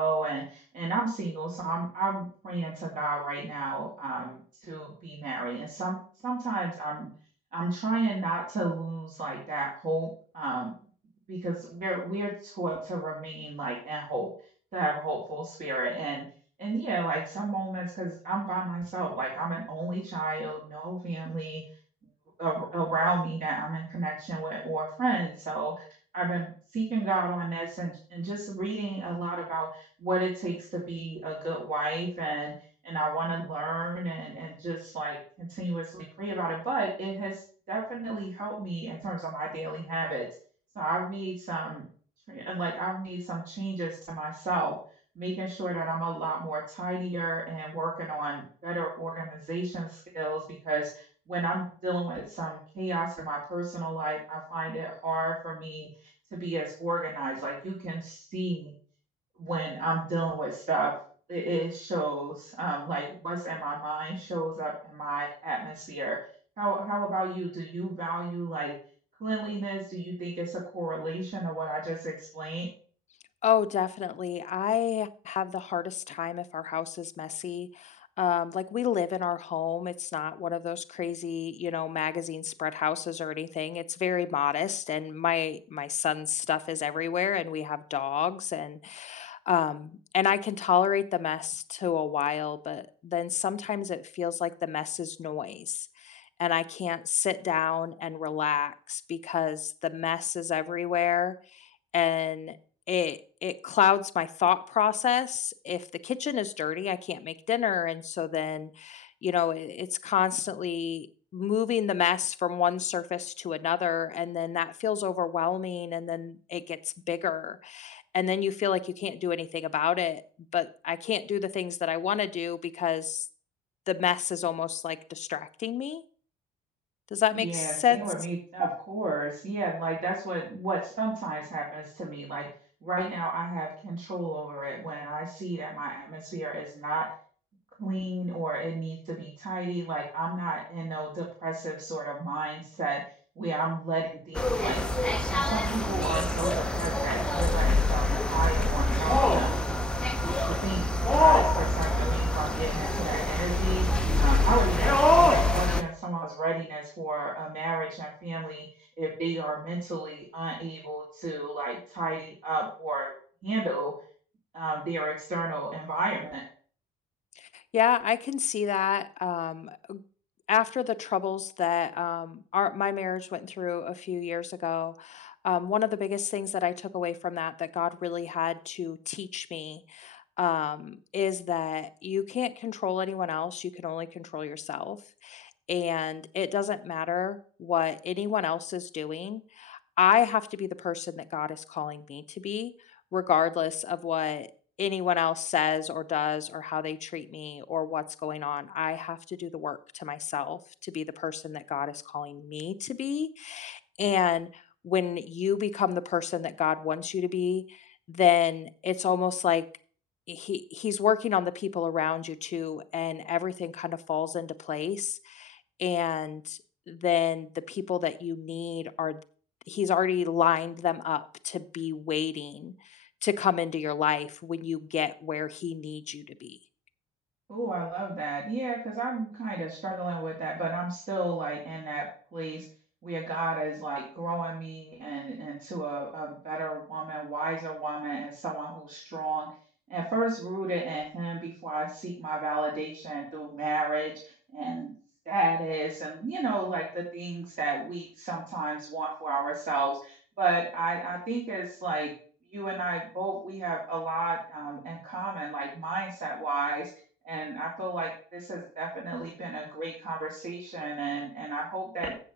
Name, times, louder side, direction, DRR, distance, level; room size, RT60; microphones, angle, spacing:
voice 1, 0.0-7.1 7.5-10.7 11.3-14.3 14.7-16.2 16.6-21.6 22.4-25.8 26.1-32.5 32.8-37.4 37.7-40.3 40.7-41.8 42.3-44.7 45.1-55.9 56.3-58.7 59.4-60.9 61.3-66.2 66.6-68.7 69.2-72.7 127.3-132.5 132.8-137.1 137.8-143.0 143.4-144.9 145.2-149.7 150.1-150.8 151.2-163.2 163.4-163.9 164.5-166.4 227.5-232.1 232.3-232.6 233.0-239.5 239.9-244.9 245.3-252.1 252.5-256.9 257.2-262.1, right 2 dB, 50° right, -3 dB, 3.1 m, -32 dB
voice 2, 73.4-101.7 101.9-102.6 102.9-111.1 111.3-120.2 120.5-123.3 123.9-126.0 127.1-128.0 154.1-154.2 167.4-170.0 170.5-185.0 185.2-192.7 193.1-194.5 194.8-209.6 210.3-216.6 216.9-219.2 219.7-226.6, left 9 dB, 45° left, 10 dB, 0.7 m, -29 dB
sound 1, 144.3-155.8, left 2 dB, 5° left, 0.6 m, -25 dB
7.8 x 6.9 x 6.4 m, 0.44 s
cardioid pair, 110°, 17 cm